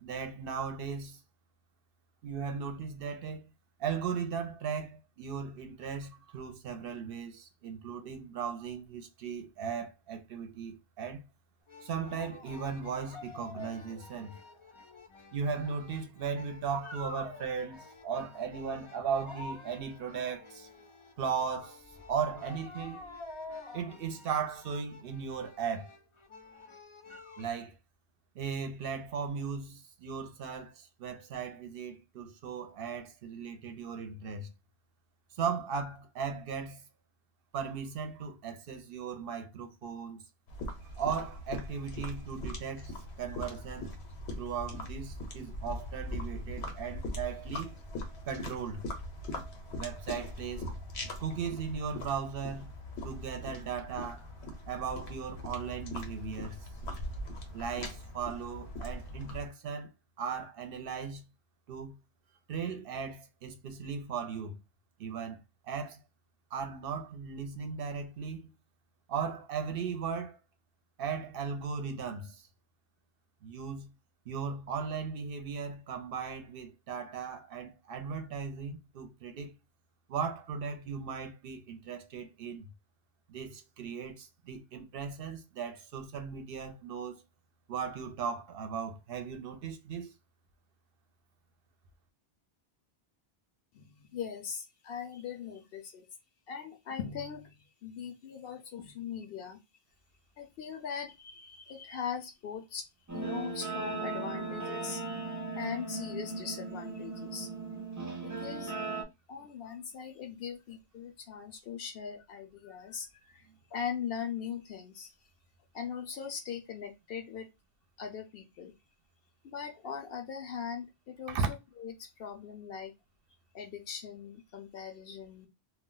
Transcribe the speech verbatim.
that nowadays you have noticed that a algorithm track your interest through several ways, including browsing history, app activity, and sometimes even voice recognition. You have noticed when we talk to our friends or anyone about the any products, clothes, or anything, it starts showing in your app like a platform use your search website visit to show ads related your interest. Some app, app gets permission to access your microphones or activity to detect conversion throughout this is often debated and tightly controlled. Website place cookies in your browser to gather data about your online behaviors. Likes, follow, and interaction are analyzed to trail ads especially for you. Even apps are not listening directly or every word and algorithms use your online behavior combined with data and advertising to predict what product you might be interested in. This creates the impressions that social media knows what you talked about. Have you noticed this? Yes, I did notice it. And I think deeply about social media. I feel that it has both, you know, strong advantages and serious disadvantages. Because on one side, it gives people a chance to share ideas and learn new things, and also stay connected with other people. But on other hand, it also creates problem like addiction, comparison,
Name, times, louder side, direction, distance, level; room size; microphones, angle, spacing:
voice 1, 0.0-1.2 2.2-3.5 3.8-11.2 11.8-14.4 15.3-20.7 21.2-23.0 23.7-25.9 27.4-27.8 28.3-34.5 35.3-36.8 37.5-40.2 41.0-43.9 44.4-47.8 48.3-48.8 49.7-50.7 51.2-52.7 53.0-54.3 54.7-56.6 57.5-59.9 60.2-61.2 61.7-62.0 62.5-64.6 65.0-66.0 66.5-68.5 69.1-70.4 71.0-72.4 73.4-73.9 74.3-79.5 80.1-82.7 83.3-87.2 87.7-90.1 121.3-121.5, right 6 dB, 65° right, 0.7 m, -37 dB
sound 1, 11.7-27.5, left 2 dB, 45° left, 0.4 m, -48 dB
sound 2, 40.5-59.5, left 1 dB, 90° left, 1.1 m, -41 dB
voice 2, 93.7-96.1 96.5-99.6 100.4-102.8 103.1-105.0 105.5-107.5 108.2-108.7 109.3-115.1 115.7-117.5 118.0-118.7 119.4-122.9 123.5-125.5, left 7 dB, 65° left, 0.7 m, -40 dB
Guitar, 103.1-109.0, right 3 dB, 25° right, 0.4 m, -37 dB
2.3 x 2.1 x 3.7 m
omnidirectional pair, 1.1 m